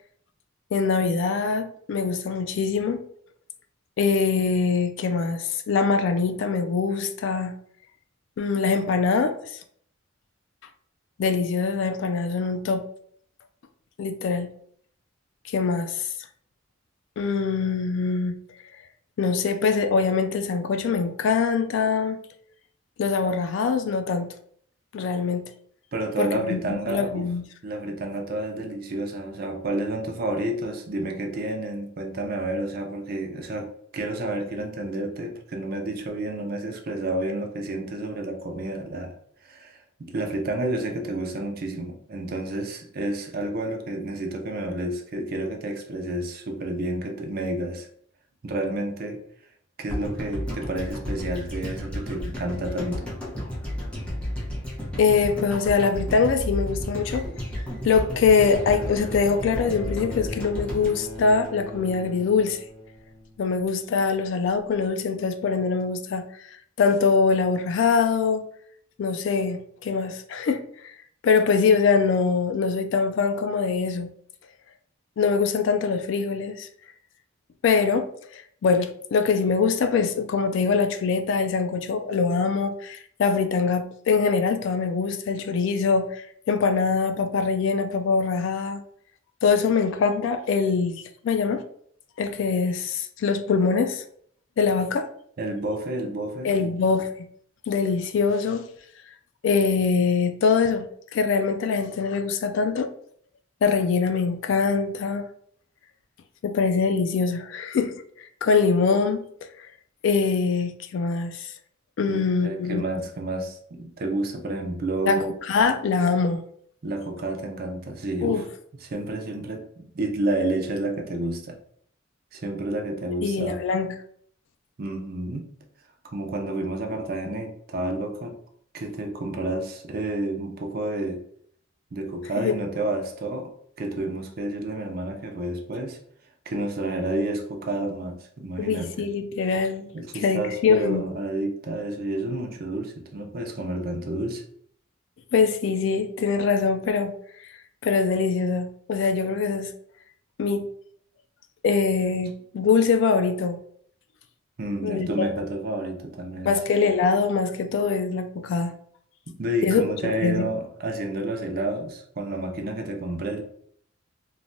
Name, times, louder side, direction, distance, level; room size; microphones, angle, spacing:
voice 1, 0.7-3.0 4.0-7.6 8.4-9.6 11.2-12.8 14.0-14.5 15.5-16.1 17.2-18.3 19.2-22.2 23.0-24.3 24.9-25.5 26.2-27.4 55.0-57.3 57.8-62.6 63.4-66.3 66.8-68.4 69.0-70.9 71.2-74.1 75.2-76.7 77.6-78.1 78.3-88.8 89.4-91.6 92.2-94.0 94.6-95.1 96.4-97.3 97.7-98.7 99.4-102.9 103.6-105.3 106.4-109.2 110.0-111.5 112.0-112.8 115.0-116.4 118.2-118.5 123.2-123.9 132.3-132.6 138.6-139.9 140.1-141.1 145.3-147.1 147.8-149.7 150.4-150.7 151.6-153.6 154.8-155.3 156.5-158.7 159.6-160.5, left 5 dB, 65° left, 0.3 m, -23 dB
voice 2, 25.9-27.3 27.6-39.1 39.4-47.9 48.4-49.2 49.8-53.1 95.4-96.7 112.1-115.3 116.8-118.5 118.8-121.6 122.3-123.6 124.8-125.5 126.0-128.4 128.7-131.2 131.9-133.5 133.8-136.0 136.5-139.1 139.9-144.4 154.6-156.9 159.3-163.4, right 1 dB, 50° right, 0.5 m, -30 dB
sound 1, 49.9-62.1 62.4-62.5, equal, 5° left, 0.7 m, -33 dB
Bowed string instrument, 58.1-63.6 64.7-64.8, left 2 dB, 90° left, 1.4 m, -40 dB
3.1 x 2.2 x 2.5 m
head